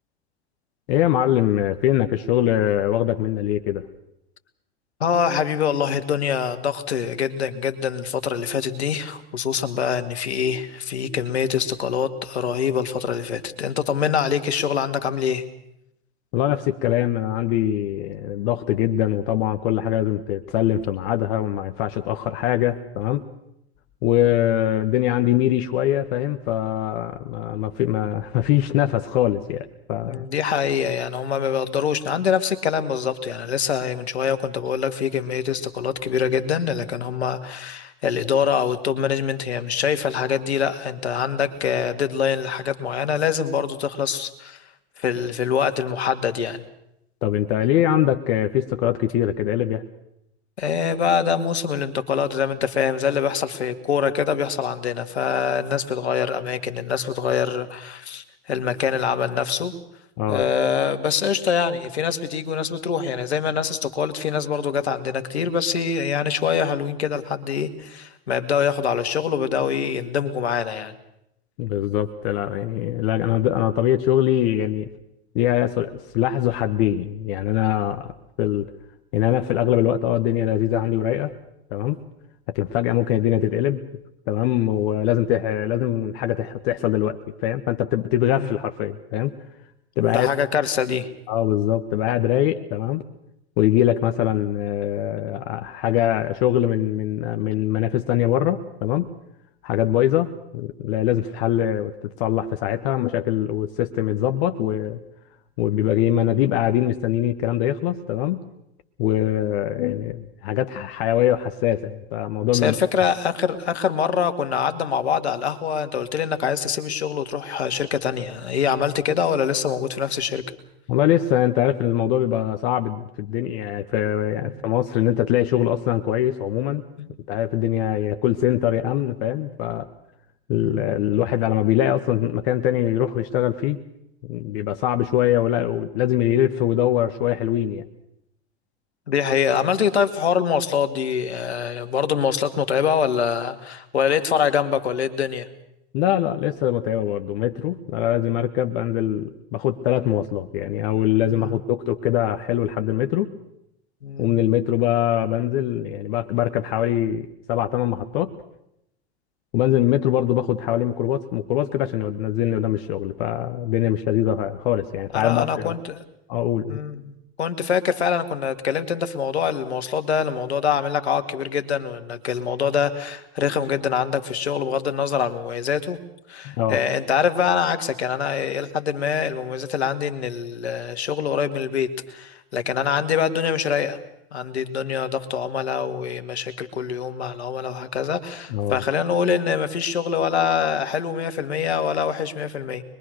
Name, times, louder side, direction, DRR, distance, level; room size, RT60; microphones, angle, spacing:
voice 1, 0.9-3.8 16.3-23.2 24.0-30.3 47.2-49.8 60.2-60.5 71.6-74.9 75.3-78.1 78.4-78.7 79.1-81.3 81.7-82.0 82.5-83.8 84.3-89.3 90.0-90.3 91.3-93.0 93.6-99.1 99.6-105.0 105.6-108.4 109.0-112.8 120.9-126.8 127.3-129.9 130.5-133.8 134.2-137.9 145.9-153.3 154.2-158.3 159.5-165.7 166.3-166.8 176.4-176.8 188.5-188.8, left 12 dB, 60° left, 8 dB, 1.4 m, -22 dB
voice 2, 5.0-15.4 30.0-44.6 45.0-46.6 50.6-59.7 60.3-70.9 88.3-88.5 90.0-91.1 112.6-120.4 124.4-124.5 127.0-127.1 130.6-130.8 139.1-145.5 151.3-151.6 154.0-154.3 165.1-166.0 166.7-176.0 176.3-184.0 184.3-192.8, left 7 dB, 85° left, 9 dB, 2.1 m, -24 dB
25.0 x 22.5 x 6.6 m, 0.81 s
hypercardioid pair, 95°, 32 cm